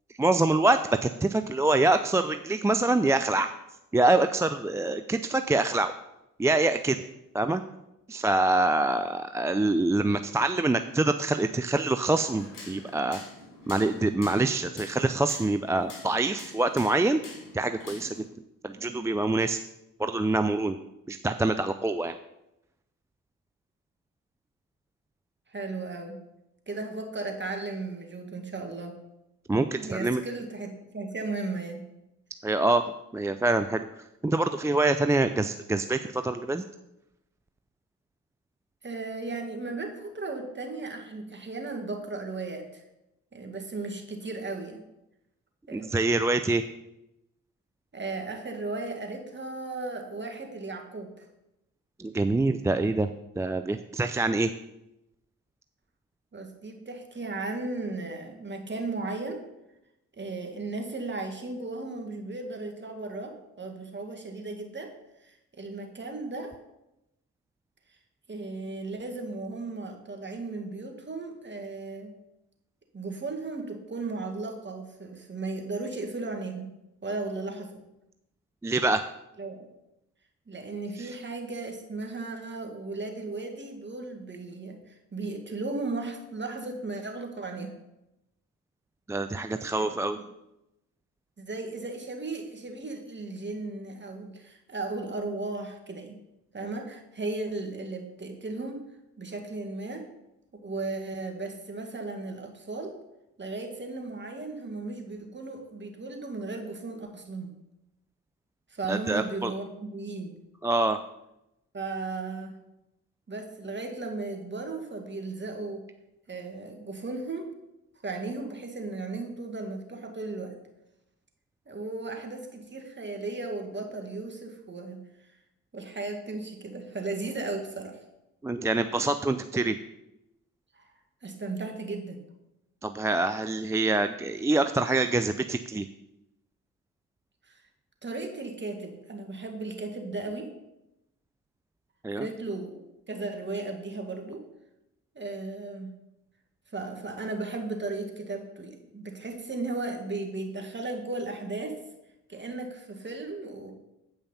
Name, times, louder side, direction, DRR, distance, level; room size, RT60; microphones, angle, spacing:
voice 1, 0.2-3.5 3.9-5.9 6.4-7.0 7.3-7.6 8.1-13.2 13.7-17.2 17.5-18.3 18.6-19.6 20.0-20.8 21.1-22.1 29.5-30.2 32.4-32.8 33.1-33.9 34.2-36.6 45.7-46.6 52.0-53.1 53.4-54.5 78.6-79.0 81.0-81.1 89.1-90.2 108.9-109.5 110.6-111.0 128.4-129.8 132.8-135.9 142.0-142.3, right 2 dB, 10° right, 8 dB, 0.3 m, -25 dB
sound 1, 12.1-18.2, left 3 dB, 55° left, 3.2 m, -46 dB
voice 2, 25.5-26.2 26.7-28.9 29.6-31.8 38.8-42.8 43.3-44.8 45.7-45.9 47.9-51.3 56.3-59.4 60.2-63.3 63.6-64.9 65.2-66.6 68.3-72.1 72.9-76.7 77.0-77.7 79.4-79.7 80.5-87.7 89.5-90.3 91.4-96.2 96.5-98.8 99.2-100.0 100.6-102.9 103.4-107.5 108.7-110.3 111.7-112.6 113.3-115.8 116.3-117.5 118.0-120.5 121.7-125.0 125.7-128.0 130.7-130.9 131.2-132.2 137.4-137.6 138.0-140.5 142.2-144.4 145.1-145.9 146.7-151.7 152.3-153.7, right 3 dB, 30° right, 2 dB, 2.1 m, -36 dB
8.4 x 5.5 x 5.6 m, 0.89 s
hypercardioid pair, 50°, 38 cm